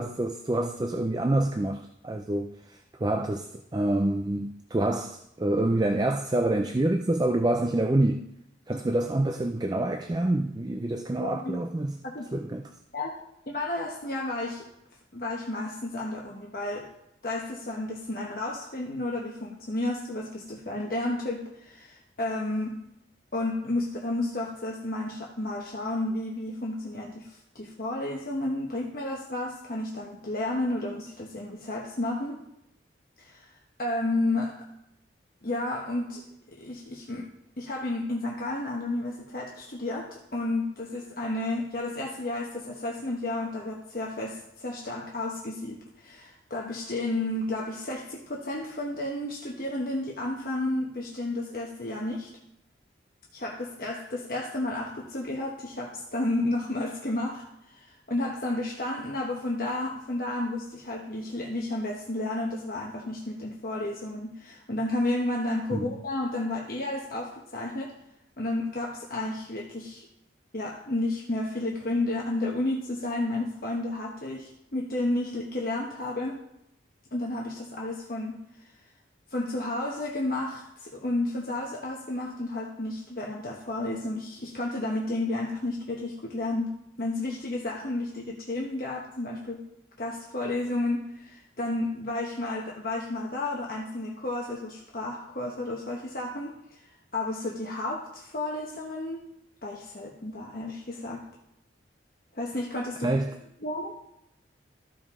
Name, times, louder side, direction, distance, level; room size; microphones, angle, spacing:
voice 1, 0.0-8.2 8.7-12.0 12.3-12.7 65.7-66.0 103.0-103.3, right 1 dB, 20° right, 0.4 m, -27 dB
voice 2, 11.2-11.6 12.0-12.3 12.9-13.2 13.5-14.6 15.1-16.9 17.2-22.8 23.3-32.4 33.2-33.5 33.8-34.7 35.4-36.2 36.5-37.3 37.6-52.3 53.3-67.9 68.4-70.1 70.5-76.4 77.1-78.4 79.3-89.7 90.0-96.5 97.1-99.2 99.6-101.3 102.3-103.1 103.6-103.9, left 2 dB, 50° left, 1.1 m, -32 dB
14.0 x 5.3 x 3.6 m
head